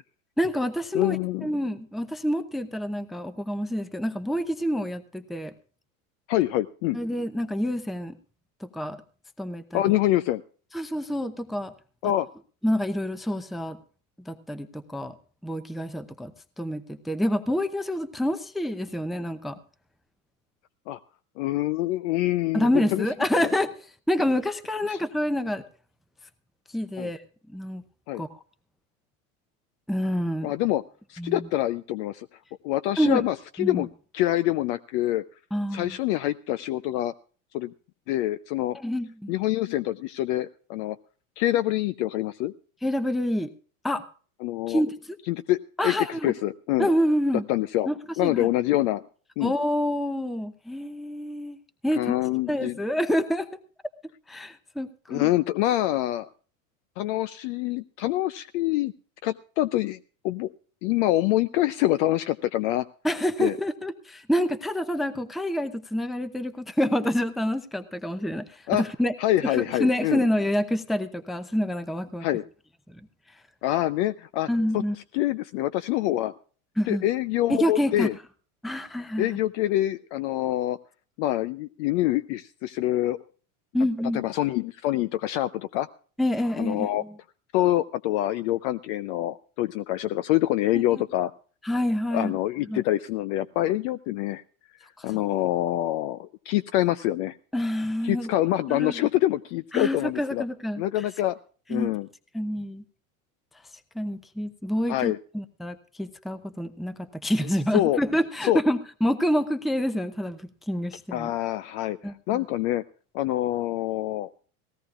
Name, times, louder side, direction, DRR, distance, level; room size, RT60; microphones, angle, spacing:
voice 1, 0.4-1.2 1.4-5.5 6.9-8.2 8.6-9.0 9.4-9.8 10.7-11.7 12.0-12.1 12.6-13.8 14.3-15.2 15.4-16.3 16.6-19.6 22.5-23.7 24.1-25.6 26.7-27.2 27.5-27.8 28.2-28.3 29.9-30.5 31.2-31.5 33.0-33.3 33.6-33.8 35.5-36.0 38.7-39.3 42.8-43.5 43.8-44.0 44.7-45.2 45.8-46.3 46.8-47.4 47.9-48.0 48.2-48.5 49.4-51.6 51.8-52.2 52.5-53.5 54.3-55.3 63.0-69.1 69.4-72.3 72.9-73.0 74.5-75.0 76.8-77.1 77.5-78.1 78.6-79.4 83.7-84.3 86.2-86.9 90.7-91.0 91.6-92.4 92.7-92.8 95.0-95.2 97.5-98.3 98.7-99.1 99.7-101.0 101.7-101.9 102.3-102.8 103.9-110.4 110.7-111.3 112.0-112.4, equal, ahead, 12 dB, 0.6 m, -27 dB
voice 2, 0.9-1.5 6.3-7.0 9.7-10.4 12.0-12.3 20.9-21.0 21.4-23.1 24.9-25.0 27.0-27.1 28.1-28.2 30.4-30.8 31.1-32.3 32.6-33.9 34.1-35.2 35.7-37.1 37.5-37.7 38.1-38.8 39.3-41.0 41.4-42.5 44.4-44.8 45.3-46.9 47.5-47.9 48.2-49.0 49.4-49.5 51.9-52.8 55.1-56.3 57.0-58.9 59.2-60.0 60.2-60.5 60.8-62.8 63.4-63.6 68.7-68.8 69.2-70.2 72.2-72.4 73.6-74.5 74.7-74.8 75.1-76.3 76.9-78.1 79.2-80.8 81.2-83.2 84.1-85.9 86.6-87.0 87.5-91.3 92.1-94.4 95.0-97.4 98.0-100.4 100.8-101.4 101.7-102.1 104.9-105.2 107.7-108.0 108.5-108.6 111.1-112.8 113.1-114.3, left 14 dB, 55° left, 14 dB, 0.6 m, -25 dB
18.0 x 16.5 x 2.5 m, 0.40 s
hypercardioid pair, 105°, 43 cm